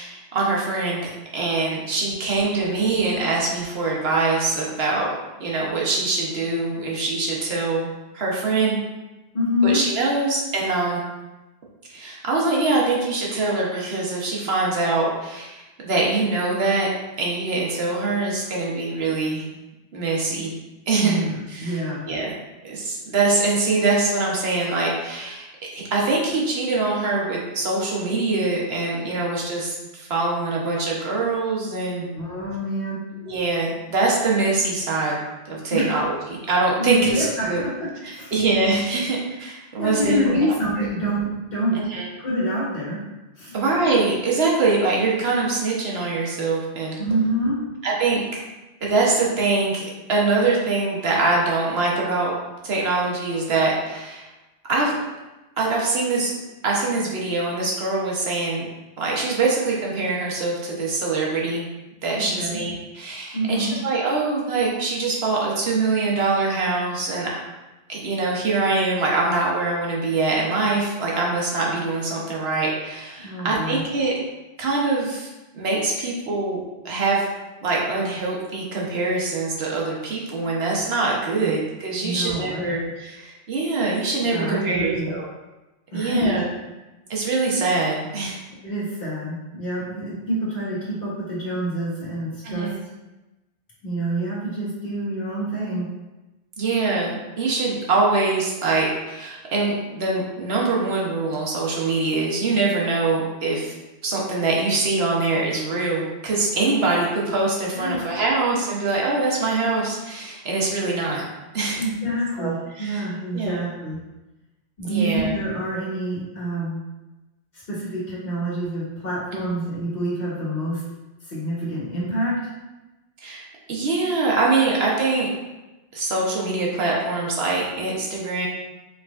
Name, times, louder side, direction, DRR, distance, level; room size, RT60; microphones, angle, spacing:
voice 1, 0.0-5.1 5.4-8.8 9.6-11.0 11.9-16.9 17.2-19.5 19.9-20.6 20.9-21.2 21.5-21.8 22.0-22.4 22.6-32.1 33.1-35.2 35.5-37.6 38.0-40.9 41.7-42.1 43.5-47.0 47.8-48.4 48.8-52.3 52.6-54.3 54.7-55.0 55.6-56.3 56.6-58.7 59.0-61.7 62.0-67.3 67.9-74.1 74.6-75.3 75.5-77.3 77.6-85.3 85.9-86.5 87.1-88.4 92.4-92.8 96.6-103.7 104.0-111.2 111.5-111.8 112.4-113.0 113.3-113.7 114.8-115.3 123.2-123.4 123.7-125.3 125.9-128.5, right 3 dB, 70° right, -3 dB, 1.1 m, -23 dB
voice 2, 9.3-9.8 21.0-22.0 32.1-33.0 35.7-35.9 36.8-38.3 39.8-41.8 42.2-43.0 43.4-43.6 47.0-47.6 62.1-62.6 63.3-63.7 73.2-73.8 81.4-81.5 82.0-82.7 84.2-85.1 85.9-86.3 88.6-92.7 93.8-95.9 107.7-108.0 111.8-114.0 114.8-116.8 117.5-120.8 121.2-122.4, equal, 60° left, -7 dB, 1.7 m, -26 dB
4.9 x 3.5 x 2.4 m, 1.0 s
omnidirectional pair, 1.1 m